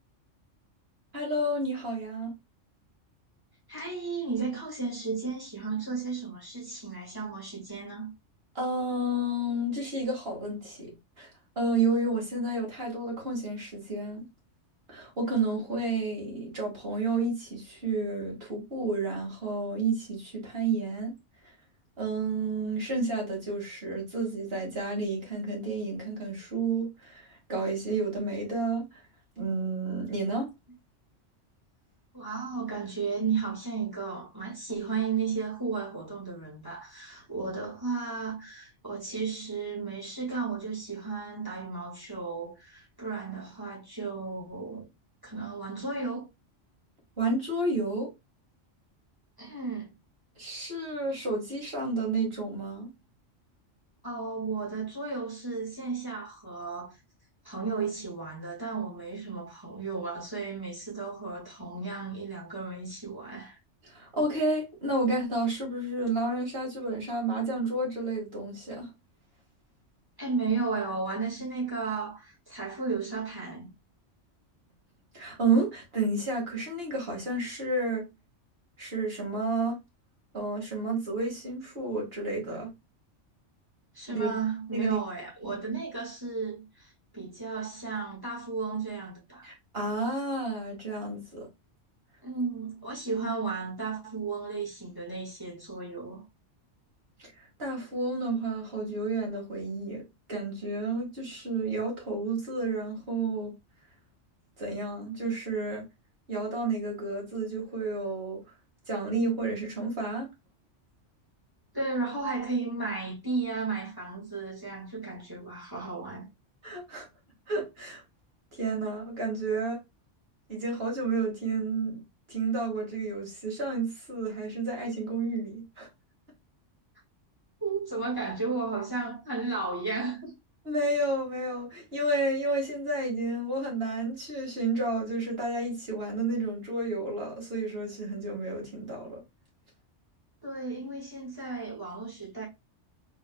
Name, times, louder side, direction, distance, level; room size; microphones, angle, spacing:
voice 1, 1.1-2.3 8.6-11.3 11.6-14.3 14.9-21.1 22.0-29.0 29.4-30.5 47.2-48.1 50.4-52.9 63.9-68.9 75.1-78.1 78.8-79.8 80.3-82.7 84.1-84.3 84.7-85.0 85.4-85.6 89.4-91.5 97.6-100.0 100.3-103.5 104.6-105.8 106.3-108.4 108.9-110.3 116.6-117.1 117.5-118.0 118.6-119.8 120.5-122.0 122.3-125.9 130.7-139.2, right 2 dB, 55° right, 2.2 m, -31 dB
voice 2, 3.7-8.1 32.1-44.9 45.2-46.3 49.4-49.9 54.0-57.0 57.4-63.6 70.2-73.7 83.9-89.5 92.2-96.2 111.7-116.3 127.6-130.3 140.4-142.5, right 4 dB, 20° right, 1.7 m, -34 dB
4.1 x 3.7 x 2.3 m
omnidirectional pair, 1.3 m